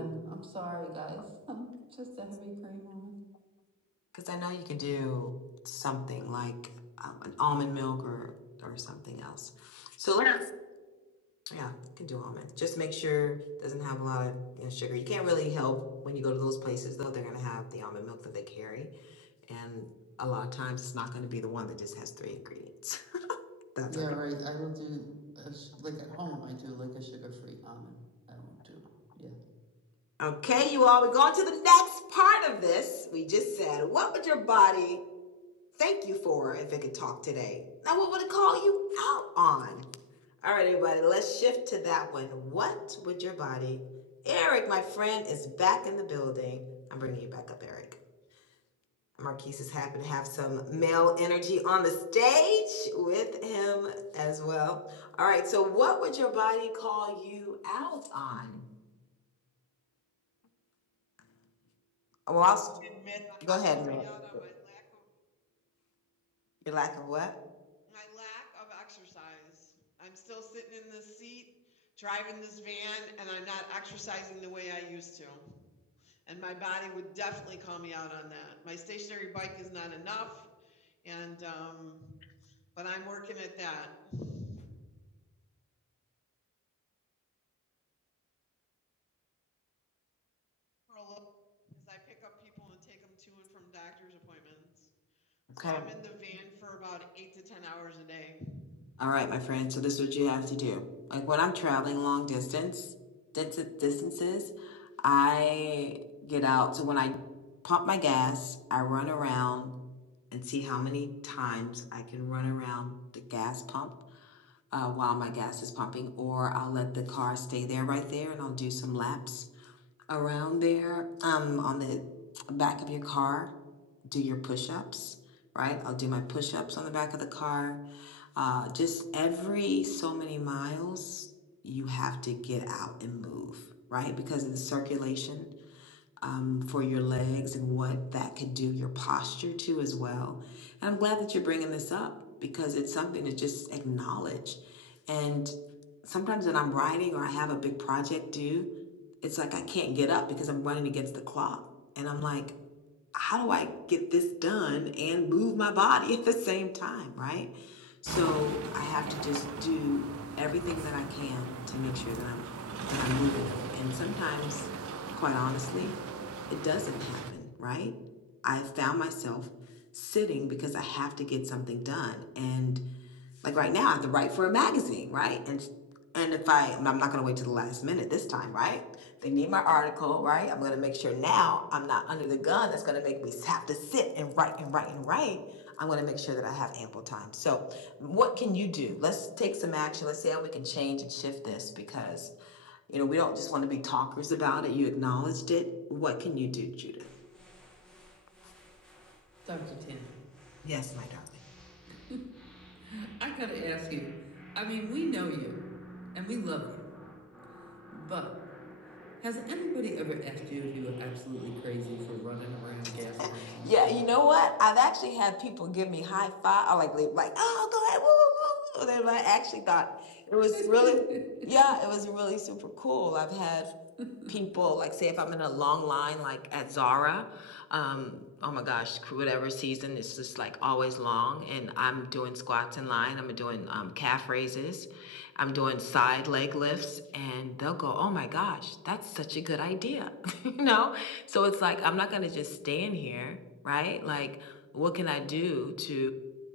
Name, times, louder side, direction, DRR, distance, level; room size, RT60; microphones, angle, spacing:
voice 1, 0.0-3.1 23.9-25.1 25.3-28.0 28.3-28.9 29.2-29.4 199.5-200.2 201.9-202.2 202.8-205.6 206.1-206.9 207.9-208.3 209.2-213.7 220.5-221.2 224.0-224.3, right 1 dB, 25° right, 2 dB, 1.5 m, -38 dB
voice 2, 4.1-5.3 5.6-6.6 7.0-8.3 8.6-10.4 11.5-18.9 19.5-19.9 20.2-23.4 23.8-24.0 30.2-35.0 35.8-39.9 40.4-43.8 44.2-47.9 49.2-58.7 62.3-62.7 63.5-64.1 64.3-64.4 66.7-67.3 95.6-95.9 99.0-102.9 103.3-107.2 107.6-109.8 110.3-113.9 114.7-119.5 120.1-122.0 122.5-123.5 124.1-125.1 125.5-131.3 131.6-133.6 133.9-135.5 136.2-142.1 142.4-145.6 146.0-148.7 149.2-151.6 152.0-152.5 153.1-160.1 160.4-162.5 162.9-164.6 165.2-166.0 166.5-167.9 168.4-169.5 170.0-172.8 173.4-175.7 176.1-185.4 185.8-197.1 200.6-201.3 212.8-212.9 213.2-221.0 221.5-223.7 224.3-243.4 243.6-246.1, left 6 dB, 75° left, 12 dB, 0.5 m, -30 dB
voice 3, 62.8-65.0 67.9-69.7 70.0-71.4 72.0-75.6 76.0-82.2 82.4-84.7 90.9-91.2 91.9-94.7 95.6-98.6, left 3 dB, 30° left, 6 dB, 0.8 m, -44 dB
sound 1, 158.1-167.3, right 5 dB, 70° right, 0.6 m, -38 dB
sound 2, 197.0-214.7, equal, 5° left, 1.2 m, -52 dB
10.0 x 9.3 x 3.3 m, 1.3 s
head